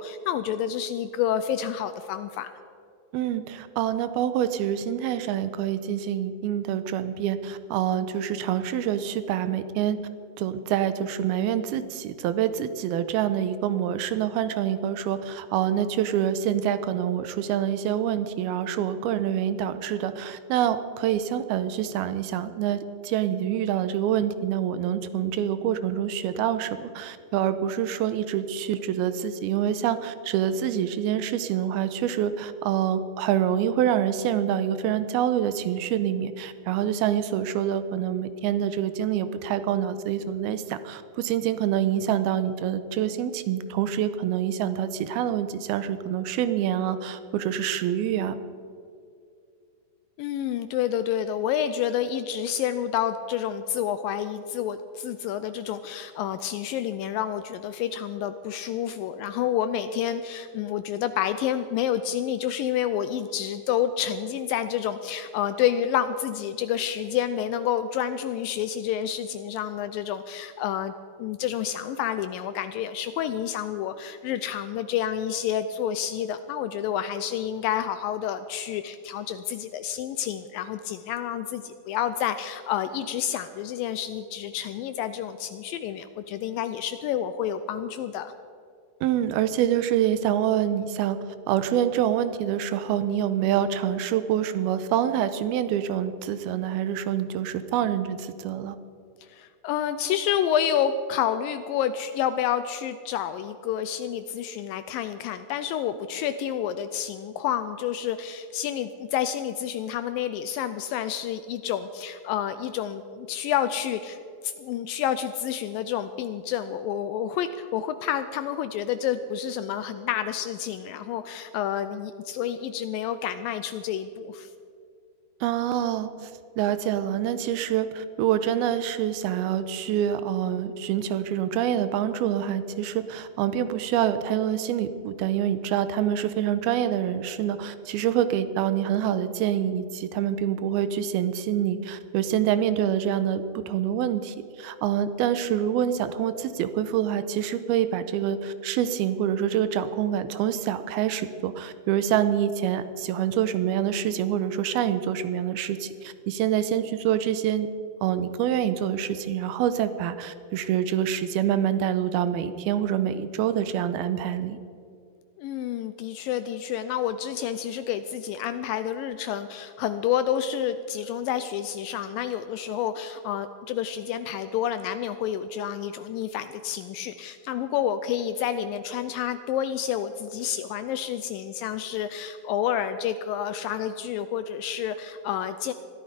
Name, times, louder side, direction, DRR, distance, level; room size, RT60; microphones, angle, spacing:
voice 1, 0.0-2.5 50.2-88.3 99.3-114.2 114.4-124.5 165.4-185.7, left 10 dB, 85° left, 11 dB, 2.0 m, -29 dB
voice 2, 3.1-10.0 10.4-48.4 89.0-91.2 91.5-98.8 125.4-126.3 126.6-157.7 158.0-164.6, right 10 dB, 80° right, 12 dB, 2.5 m, -26 dB
21.0 x 13.0 x 5.1 m, 2.4 s
omnidirectional pair, 4.6 m